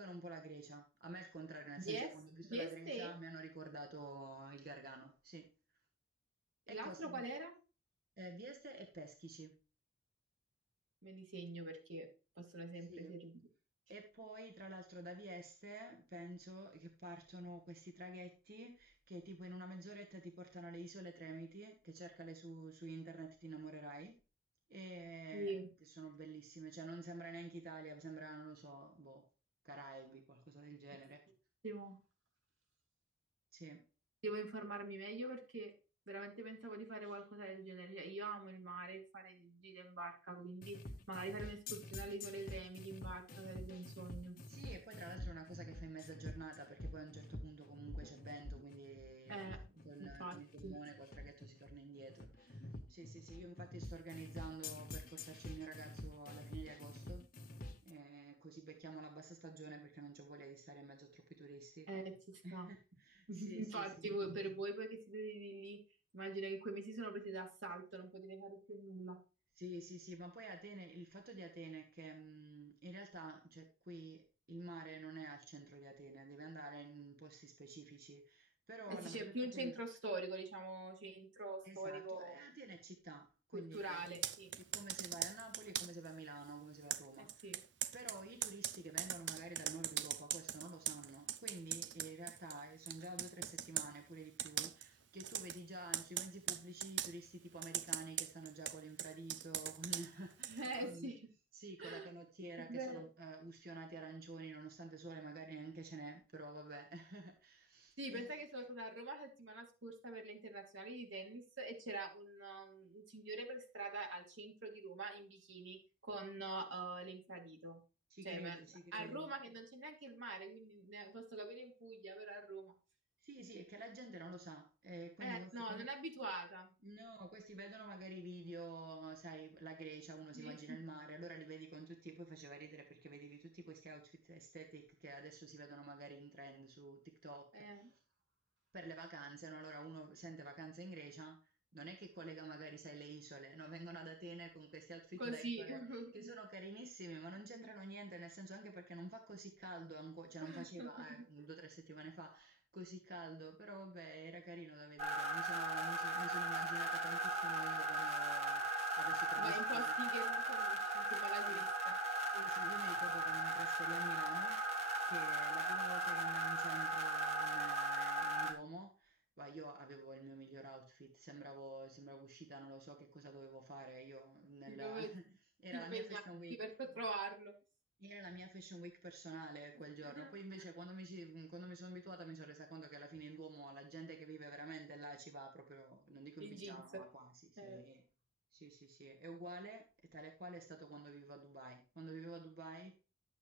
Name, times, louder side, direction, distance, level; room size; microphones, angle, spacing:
voice 1, 0.0-5.5 6.7-7.2 8.2-9.5 12.9-13.2 13.9-24.2 24.7-25.5 25.8-29.2 29.6-31.2 33.5-33.9 44.5-49.6 49.8-57.3 57.8-61.9 62.4-63.8 69.6-79.7 81.6-84.1 84.6-87.6 87.9-101.1 101.5-108.4 118.1-119.3 123.2-125.9 126.8-138.0 138.7-141.4 141.7-159.9 161.3-161.6 162.3-164.6 165.1-175.2 175.6-176.5 178.0-188.0 188.5-189.8 190.1-192.9, right 2 dB, 50° right, 1.4 m, -51 dB
voice 2, 2.5-3.1 6.7-7.5 11.0-12.1 12.4-13.4 25.3-25.7 31.6-32.0 34.2-35.7 36.1-40.8 41.1-44.4 49.3-49.6 50.0-50.4 50.6-50.8 61.9-62.7 63.3-65.8 66.1-69.2 78.9-82.4 83.5-84.5 87.2-87.6 100.5-101.2 101.8-102.1 102.6-103.1 108.0-115.8 116.1-117.8 118.2-118.6 118.9-122.7 125.2-126.7 130.3-130.8 137.5-137.9 145.2-146.3 150.4-151.2 159.4-162.0 174.7-175.1 175.7-176.2 176.6-177.5 180.0-180.6 186.4-187.0 187.6-187.8, right 2 dB, 85° right, 2.9 m, -45 dB
sound 1, 40.6-57.9, left 2 dB, 50° left, 1.2 m, -49 dB
Computer keyboard, 84.1-86.1 86.9-92.6 92.9-93.9 94.4-94.9 95.2-95.6 95.9-97.1 97.6-100.7, right 11 dB, 70° right, 0.6 m, -41 dB
sound 2, 155.0-168.5, right 2 dB, 35° right, 1.6 m, -37 dB
11.5 x 8.1 x 3.2 m
head